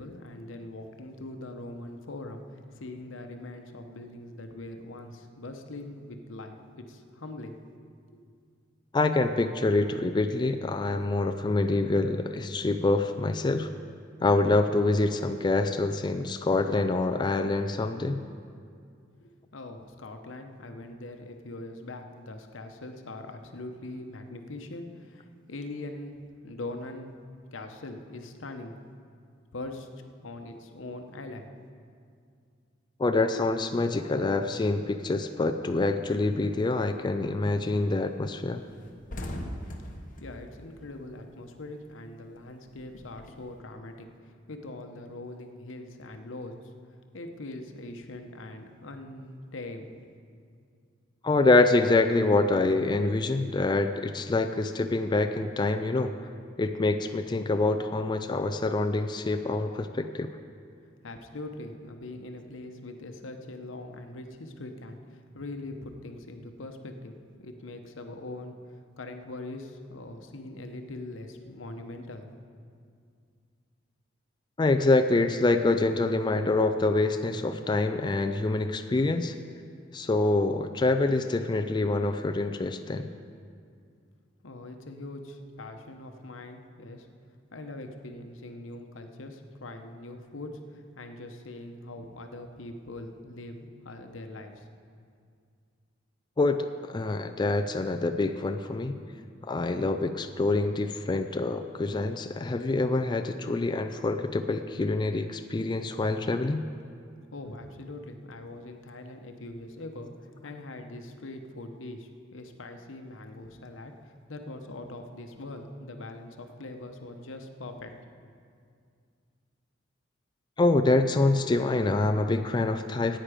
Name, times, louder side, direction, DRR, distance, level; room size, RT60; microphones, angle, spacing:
voice 1, 0.0-8.2 19.2-27.2 27.5-28.8 29.5-29.9 30.2-31.5 40.2-46.5 47.1-50.0 61.0-72.3 84.4-87.1 87.5-94.7 107.3-117.9, left 2 dB, 85° left, 6 dB, 0.9 m, -42 dB
voice 2, 8.9-13.7 14.2-18.3 33.0-38.6 51.2-56.1 56.6-60.3 74.6-79.4 79.9-83.1 96.4-99.0 99.5-106.6 120.6-123.2, left 2 dB, 25° left, 7 dB, 0.4 m, -26 dB
sound 1, 37.0-37.3 37.7-37.9 38.1-38.3 38.6-41.6 41.9-43.5, equal, 45° left, 1.0 m, -40 dB
14.5 x 8.9 x 5.0 m, 2.3 s
head